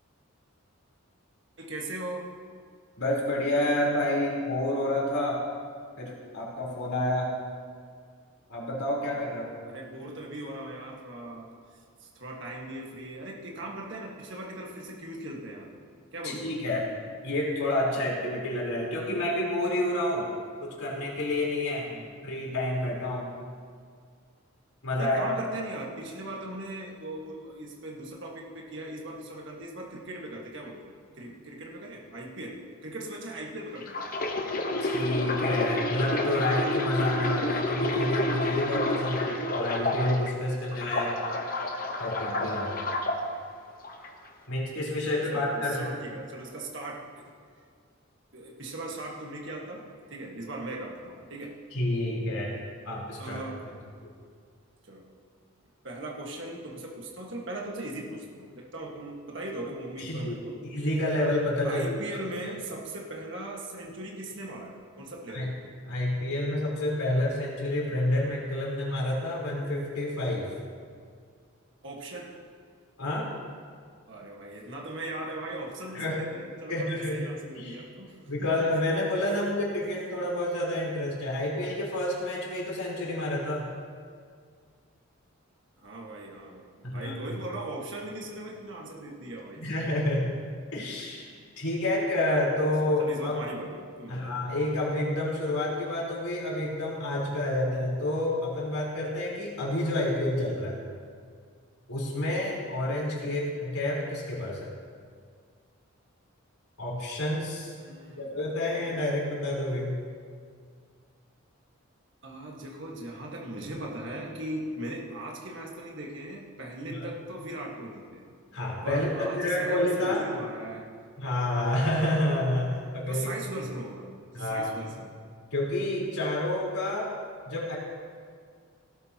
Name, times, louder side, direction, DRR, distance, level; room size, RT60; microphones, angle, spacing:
voice 1, 1.6-2.3 9.6-15.7 16.1-16.5 21.8-22.1 25.0-34.0 45.3-47.3 48.3-51.5 53.2-53.6 54.8-55.1 55.8-60.5 61.6-65.6 71.8-72.3 74.1-78.5 79.3-79.4 85.8-89.6 92.8-94.3 103.2-103.4 107.8-108.3 108.9-109.0 112.2-118.2 118.8-120.9 123.1-125.1, right 1 dB, 55° right, -1 dB, 1.6 m, -39 dB
voice 2, 3.0-5.5 6.0-7.4 8.5-9.6 16.2-16.9 17.2-20.3 20.6-21.9 22.2-23.3 24.8-25.2 34.8-41.2 42.0-42.8 44.5-45.9 51.7-52.6 52.8-53.4 54.0-54.1 60.0-60.4 60.7-61.9 65.3-65.5 65.9-70.5 73.0-73.3 75.9-76.2 76.7-77.8 78.3-83.7 86.8-87.4 89.6-90.3 90.7-91.3 91.6-93.4 94.1-100.8 101.9-104.7 106.8-107.7 108.2-110.0 116.9-117.1 118.5-120.3 121.2-123.3 124.3-124.7 125.5-127.2 127.4-127.8, left 1 dB, 85° left, -4 dB, 4.0 m, -29 dB
sound 1, 33.8-40.3 40.7-43.2 43.8-44.1, left 2 dB, 40° left, 1.0 m, -29 dB
18.0 x 13.0 x 2.9 m, 2.1 s
head